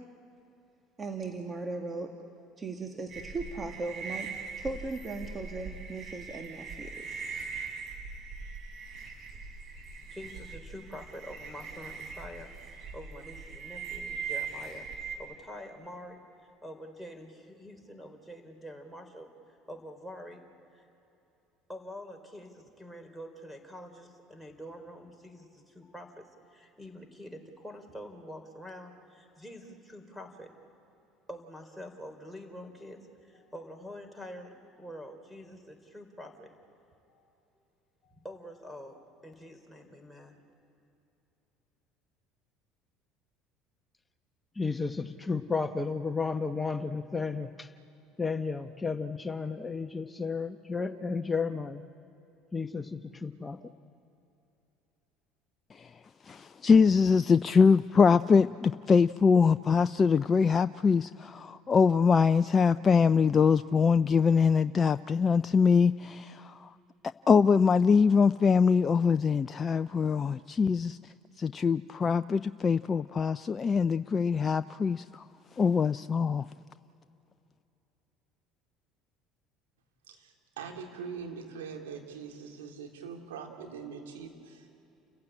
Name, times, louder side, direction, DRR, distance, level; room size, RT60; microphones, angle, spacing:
voice 1, 1.0-2.1 2.6-7.2, right 3 dB, 25° right, 3 dB, 2.1 m, -38 dB
sound 1, 3.1-15.2, right 5 dB, 50° right, 5.2 m, -41 dB
voice 2, 10.1-16.2 16.6-20.4 20.7-20.9 21.7-30.5 31.3-36.5 37.1-37.3 38.0-40.3, equal, 5° right, 6 dB, 4.6 m, -46 dB
voice 3, 44.6-47.7 48.2-51.8 52.5-53.6, left 4 dB, 15° left, 8 dB, 1.0 m, -33 dB
voice 4, 56.3-66.7 67.3-71.0 71.4-75.2 75.6-76.5, left 5 dB, 30° left, 13 dB, 0.4 m, -23 dB
voice 5, 80.1-84.7, right 6 dB, 80° right, 1 dB, 3.3 m, -43 dB
29.5 x 15.5 x 8.8 m, 2.9 s
hypercardioid pair, 65°, 0 cm